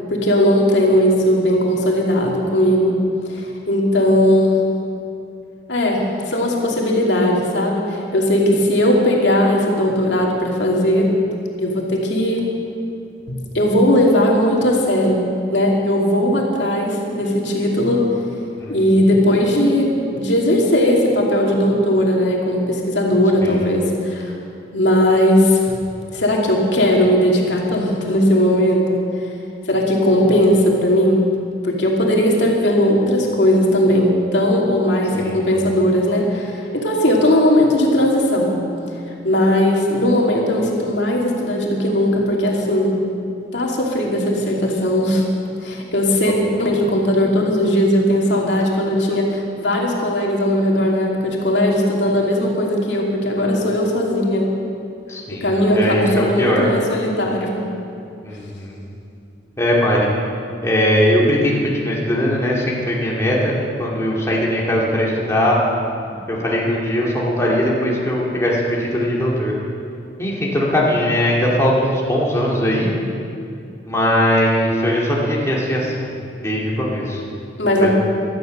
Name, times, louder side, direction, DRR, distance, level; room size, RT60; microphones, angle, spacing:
voice 1, 0.1-3.0 3.3-4.6 5.7-11.1 11.6-12.4 13.3-15.2 15.5-18.0 18.7-24.3 24.7-25.8 26.1-28.9 29.7-31.2 31.6-38.5 39.2-42.9 43.5-45.2 45.6-46.3 46.6-54.5 55.4-57.5 77.6-77.9, left 1 dB, 75° left, -1 dB, 2.6 m, -18 dB
voice 2, 55.1-55.5 55.7-56.7 58.2-58.8 59.6-60.1 60.6-65.6 66.3-69.5 70.2-72.9 73.8-76.1 76.4-77.2 77.8-77.9, equal, 15° left, -4 dB, 2.5 m, -19 dB
16.5 x 12.5 x 6.5 m, 2.5 s
head